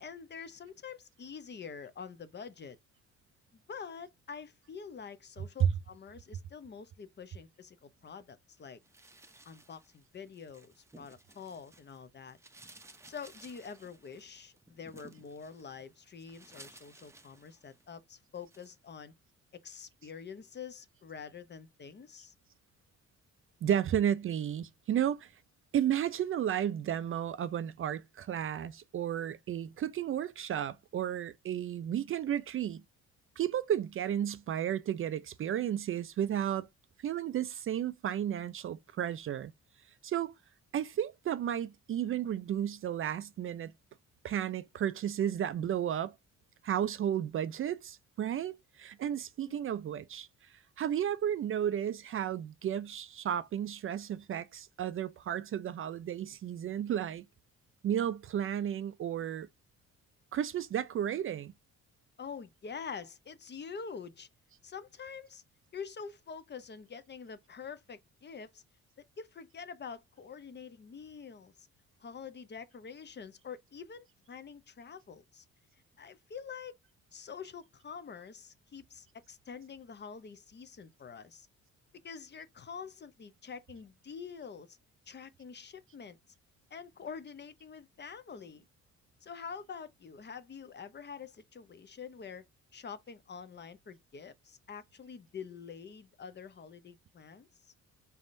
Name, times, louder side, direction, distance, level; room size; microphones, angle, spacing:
voice 1, 0.0-2.8 3.7-8.8 9.5-12.4 13.1-19.1 19.6-22.3 49.5-49.6 62.2-64.3 64.6-65.4 65.7-68.6 69.0-71.7 72.0-75.4 76.0-76.7 77.1-81.5 82.0-84.8 85.1-86.2 86.7-88.6 89.2-92.4 92.7-97.7, left 6 dB, 35° left, 0.7 m, -46 dB
sound 1, 8.8-12.0 12.3-18.0 18.3-18.8, right 2 dB, 10° right, 0.6 m, -57 dB
voice 2, 23.6-25.3 25.7-32.8 33.4-36.7 37.0-39.5 40.0-40.3 40.7-43.7 44.2-46.1 46.6-50.3 50.8-57.2 57.8-59.5 60.3-61.5, right 10 dB, 45° right, 0.4 m, -33 dB
4.2 x 3.4 x 2.5 m
cardioid pair, 90°, 30 cm